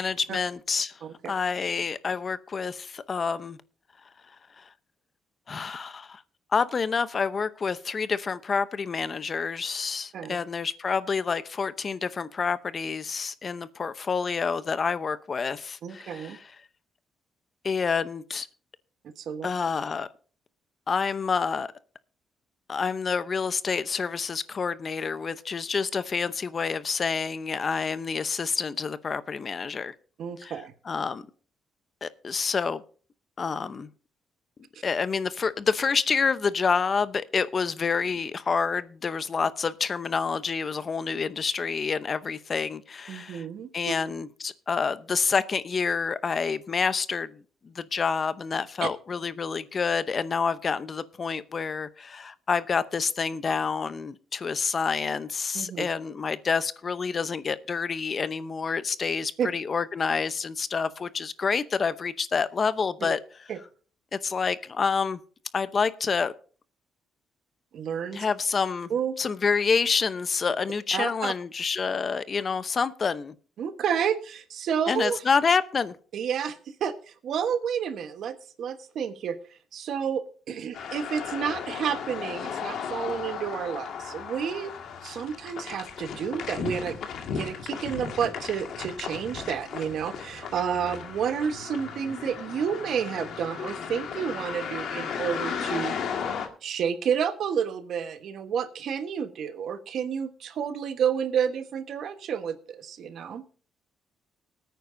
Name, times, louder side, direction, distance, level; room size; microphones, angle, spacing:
voice 1, 0.0-3.6 4.6-4.7 5.5-6.2 6.5-16.5 17.6-18.5 19.4-20.1 20.9-21.7 22.7-29.9 30.4-31.3 32.0-32.8 33.4-33.9 34.8-43.5 43.7-63.2 64.1-65.2 65.5-66.3 68.1-68.9 69.2-73.3 74.9-76.0, left 5 dB, 40° left, 0.8 m, -28 dB
voice 2, 1.0-1.3 10.1-10.4 15.8-16.4 19.2-19.5 30.2-30.7 43.1-43.7 48.8-48.9 55.5-55.8 59.4-59.5 63.0-63.1 63.5-63.6 67.7-68.2 68.9-69.1 70.9-71.3 73.6-75.2 76.1-76.9 77.2-79.4 79.7-84.7 85.0-87.0 87.3-96.0 96.3-103.4, right 7 dB, 70° right, 1.2 m, -30 dB
sound 1, 80.7-96.5, left 6 dB, 75° left, 1.9 m, -35 dB
19.5 x 9.3 x 2.7 m
cardioid pair, 90°, 0 cm